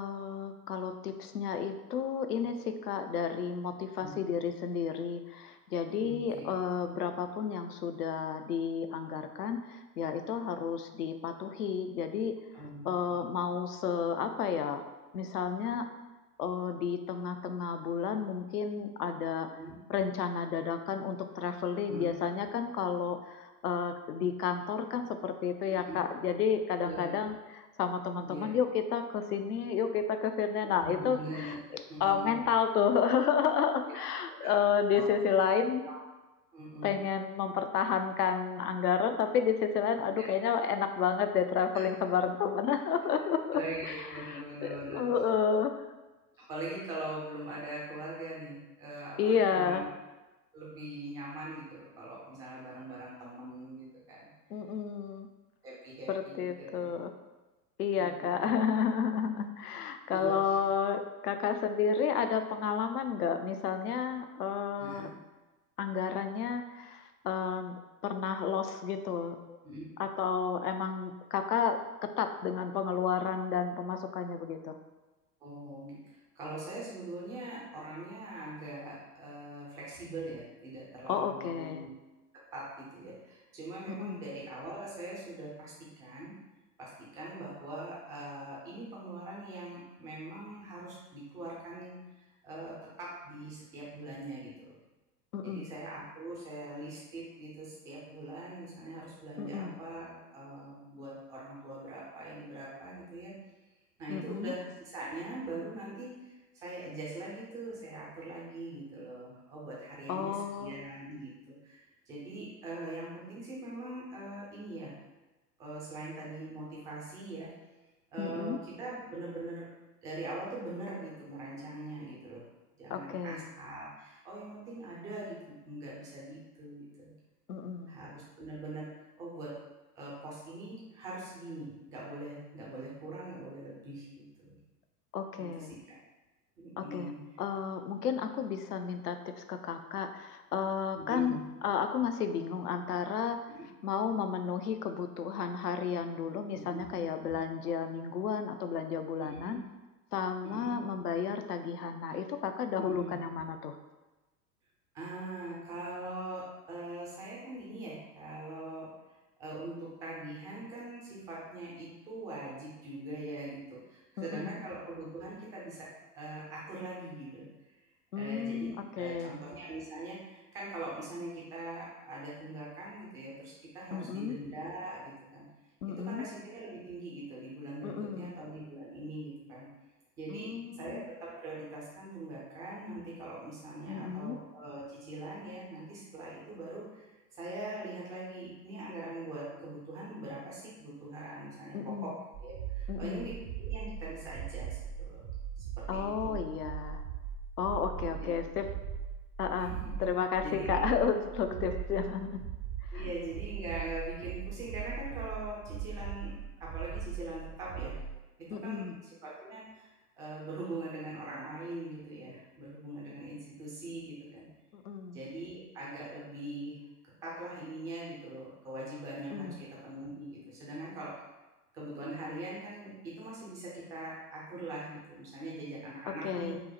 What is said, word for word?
Eee, kalau tipsnya itu ini sih Kak, dari Mmm. motivasi diri sendiri. Jadi, Oke. eee, berapa pun yang sudah dianggarkan, ya itu harus dipatuhi. Jadi, eee, Oh. mau se apa ya, misalnya, eee, di tengah-tengah bulan mungkin ada Mmm. rencana dadakan untuk travelling, Mmm. biasanya kan kalau, eee, di kantor kan seperti itu ya Mhm. Kak. Jadi Iya. kadang-kadang sama teman-teman, Iya. "Yuk kita ke sini, yuk kita ke sini." Nah Mhm itu, mhm eee, mhm. mental tuh. Iya iya. Eee, di Oh. sisi lain Mhm. pengen mempertahankan anggaran, tapi di sisi lain, aduh Iya. kayaknya enak banget deh travelling sebareng temen. Oh iya, bener bener bener. Heeh. Apalagi kalau belum ada keluarga nih, eee, apa, memang Iya. lebih nyaman gitu kalau misalnya bareng-bareng temen gitu kan. Mhm. Happy-happy Seperti gitu itu. kan. Iya Kak. Mhm. Kalau Kakak sendiri ada pengalaman nggak? Misalnya, eee, Heeh. anggarannya, eee, pernah loss gitu, Mhm. atau emang Kakak ketat dengan pengeluaran dan pemasukannya begitu? Oh gi kalau saya sebetulnya orangnya agak, eee, fleksibel ya, tidak Oh terlalu oke. ketat gitu ya. Cuma memang Mhm. dari awal saya sudah pastikan pastikan bahwa, eee, ini pengeluaran yang memang harus dikeluarkan, eee, tetap di setiap bulannya gitu. Jadi Mhm. saya atur, saya listed gitu setiap bulan misalnya harus belanja Mhm. apa, eee, buat orang tua berapa, ini berapa gitu ya. Nah itu Mhm. udah sisanya baru nanti saya adjust lagi tuh, saya atur lagi gitu loh. Oh buat hariannya Oh. sekian gitu. Jadi, eee, yang penting sih memang, eee, ini ya, eee, selain tadi motivasi ya, eee, Mhm. kita bener-bener dari awal tuh bener gitu ngerancangnya gitu loh. Jangan Oke. asal, "Oh yang penting ada," gitu, nggak bisa gitu, gitu. Mhm. Harus bener-bener, "Oh buat, eee, pos ini harus segini, nggak boleh nggak boleh kurang, nggak boleh lebih," gitu. Gitu Oke. sih Kak. Oke, Mhm. eee, mungkin aku bisa minta tips ke Kakak. Eee, kan, Mhm. eee, aku masih bingung antara Mhm. mau memenuhi kebutuhan harian dulu, misalnya Mhm. kayak belanja mingguan atau belanja bulanan, Mhm. sama Mhm. membayar tagihan. Nah itu Kakak dahulukan Mhm. yang mana tuh? Ah, kalau, eee, saya kan ini ya, kalau, eee, untuk tagihan kan sifatnya itu wajib juga ya gitu. Sedangkan Mhm. kalau kebutuhan kita bisa, eee, atur lagi gitu. Eee, jadi, Mmm, eee, oke. contohnya misalnya, kan kalau misalnya kita ada tunggakan gitu ya, terus kita harus Mhm. didenda gitu kan, itu kan Mhm. resikonya lebih tinggi gitu di bulan berikutnya Mhm. atau di bulan ini gitu kan. Jadi saya Mmm. tetap prioritaskan tunggakan, nanti kalau misalnya atau, Mhm. eee, cicilan ya, nanti setelah itu baru saya lihat lagi, ini anggaran buat kebutuhan berapa sih kebutuhan misalnya pokok Mhm. gitu ya. Oh ini Mhm. ini yang kita bisa adjust gitu loh, seperti itu. Oh iya. Oh Gitu, oke oke, jadi sip. Heeh, terima kasih jadi Kak untuk tipsnya. iya, jadi nggak nggak bikin pusing karena kan kalau cicilan apalagi cicilan tetap ya, itu kan Mhm. sifatnya, eee, berhubungan dengan orang lain gitu ya, berhubungan dengan institusi gitu kan. Mhm. Jadi agak lebih ketat lah ininya gitu loh, kewajiban yang harus Mhm. kita penuhi gitu. Sedangkan kalau kebutuhan harian kan itu masih bisa kita atur lah gitu, misalnya jajan anak-anak nih. Oke.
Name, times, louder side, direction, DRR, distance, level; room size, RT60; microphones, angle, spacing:
voice 1, 0.0-12.4 12.8-14.8 15.1-15.9 16.4-19.5 19.9-27.4 27.8-31.6 32.0-35.9 36.8-45.8 49.2-49.8 54.5-55.3 56.1-57.1 57.8-65.1 65.8-69.6 70.0-74.8 81.1-81.9 83.9-84.2 95.3-95.8 99.4-99.8 104.1-104.5 110.1-110.7 118.2-118.6 122.9-123.5 127.5-128.0 135.1-135.7 136.8-137.1 137.4-141.4 141.6-143.5 143.8-149.6 150.1-153.8 164.2-164.6 168.1-169.4 173.9-174.4 175.8-176.3 177.8-178.3 180.3-181.1 183.9-184.4 191.7-192.1 192.9-193.3 195.9-197.0 197.6-198.7 199.4-199.7 200.0-202.5 202.9-203.1 208.5-209.0 214.7-215.2 219.3-219.6 226.1-226.6, left 7 dB, 70° left, 8 dB, 0.6 m, -32 dB
voice 2, 6.0-6.5 12.5-13.2 19.5-19.7 21.9-22.1 25.7-26.0 26.8-27.1 28.3-28.5 30.8-31.6 31.9-32.4 33.8-34.0 34.4-34.5 34.9-35.1 35.8-36.0 36.5-36.9 40.0-40.3 41.7-41.8 43.1-43.2 43.5-45.0 46.4-49.9 50.5-54.3 55.6-56.9 58.0-58.5 60.1-60.6 64.8-65.1 69.6-69.8 75.4-81.9 82.5-86.4 86.8-91.9 92.4-94.7 95.4-103.3 104.0-115.0 115.6-117.5 118.1-119.7 120.0-122.5 122.8-127.1 127.9-128.9 129.2-129.6 130.0-134.5 135.4-136.0 136.6-137.2 140.9-141.4 143.5-143.6 146.7-147.0 149.2-149.6 150.4-150.7 152.8-153.2 154.9-158.9 159.4-167.5 168.2-175.5 175.9-179.7 180.2-192.1 192.4-195.2 195.8-196.4 198.0-198.3 199.6-199.9 200.4-200.9 201.5-201.6 202.9-206.3 206.6-208.0 208.4-209.9 210.2-214.5 215.1-216.8 217.2-221.2 221.7-226.6, right 2 dB, 10° right, -5 dB, 0.3 m, -42 dB
sound 1, 192.3-208.2, right 7 dB, 55° right, 0.6 m, -39 dB
5.2 x 2.0 x 4.3 m, 1.1 s
figure-of-eight pair, 100°, 49 cm